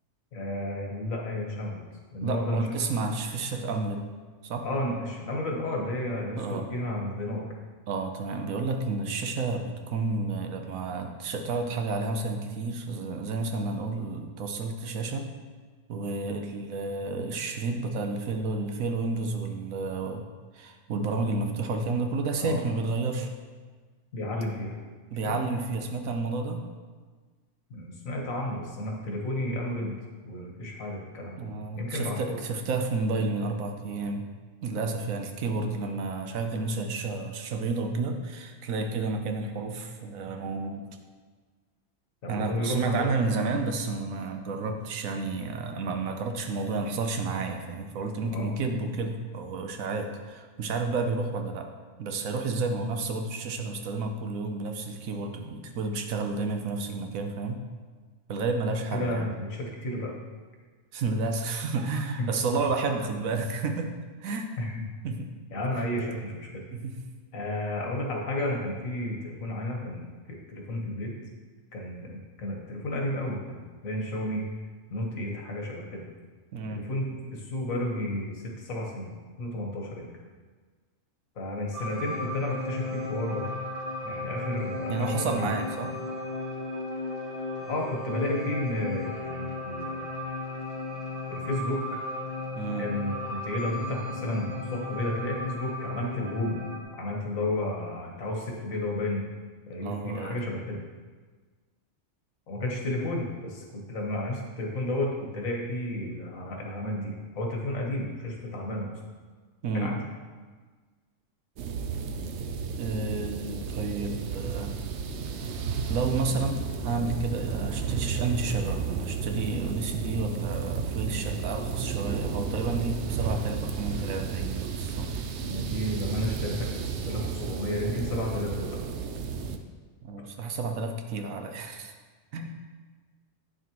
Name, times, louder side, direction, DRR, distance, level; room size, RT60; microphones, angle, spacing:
voice 1, 0.3-1.8 2.1-2.7 4.6-7.5 22.4-22.6 24.1-24.7 25.2-25.4 27.7-30.0 30.2-31.5 31.8-32.4 42.2-43.1 48.3-48.5 58.9-60.2 62.2-62.3 64.6-64.8 65.5-66.6 67.3-71.1 71.7-74.4 74.9-76.1 76.7-80.1 81.4-83.5 84.0-85.6 87.7-90.1 91.3-91.8 92.8-96.6 96.9-99.2 99.7-100.8 102.5-109.0 109.7-110.0 125.4-128.8, left 1 dB, 80° left, -1 dB, 1.7 m, -32 dB
voice 2, 2.2-4.0 4.4-4.7 6.4-6.7 7.9-15.3 15.9-20.2 20.5-23.3 25.1-26.6 31.4-34.2 34.6-40.9 42.3-51.7 52.0-57.6 58.3-59.3 60.9-63.9 64.2-64.5 65.0-65.3 66.7-67.0 76.5-76.9 84.9-85.9 92.6-92.9 99.8-100.4 109.6-109.9 112.8-114.7 115.4-115.5 115.9-125.1 130.0-131.9 132.3-132.5, right 3 dB, 85° right, 5 dB, 1.2 m, -31 dB
sound 1, 81.7-96.8, left 2 dB, 30° right, 1.0 m, -35 dB
sound 2, 111.6-129.6, right 6 dB, 65° right, 0.8 m, -32 dB
9.3 x 6.6 x 3.0 m, 1.4 s
omnidirectional pair, 1.4 m